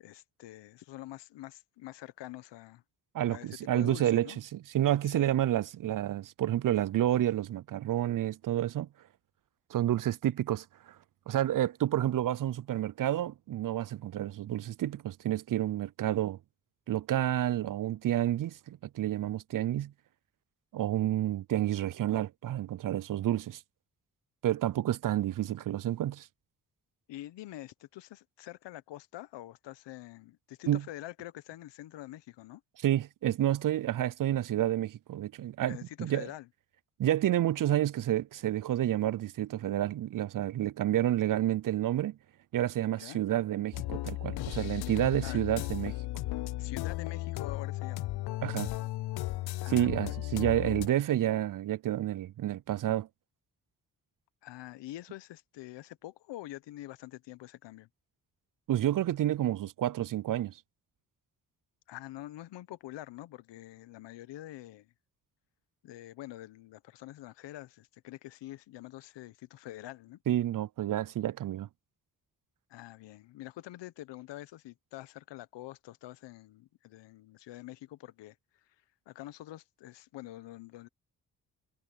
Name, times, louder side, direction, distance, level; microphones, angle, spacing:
voice 1, 0.0-2.8 3.3-4.4 5.0-5.3 27.1-32.6 35.6-36.5 43.0-43.2 45.2-45.4 46.6-48.1 49.6-50.2 54.4-57.9 61.9-64.9 65.8-70.2 72.7-78.7 79.1-80.9, left 15 dB, 85° left, 1.2 m, -46 dB
voice 2, 3.1-8.9 9.7-10.6 11.3-16.4 16.9-19.9 20.7-23.6 24.4-26.3 30.7-30.8 32.8-36.2 37.0-42.2 42.5-45.9 48.4-48.7 49.7-53.1 58.7-60.6 70.3-71.7, right 12 dB, 50° right, 0.5 m, -29 dB
sound 1, 43.7-50.9, left 18 dB, 65° left, 0.5 m, -35 dB
supercardioid pair, 45°, 42 cm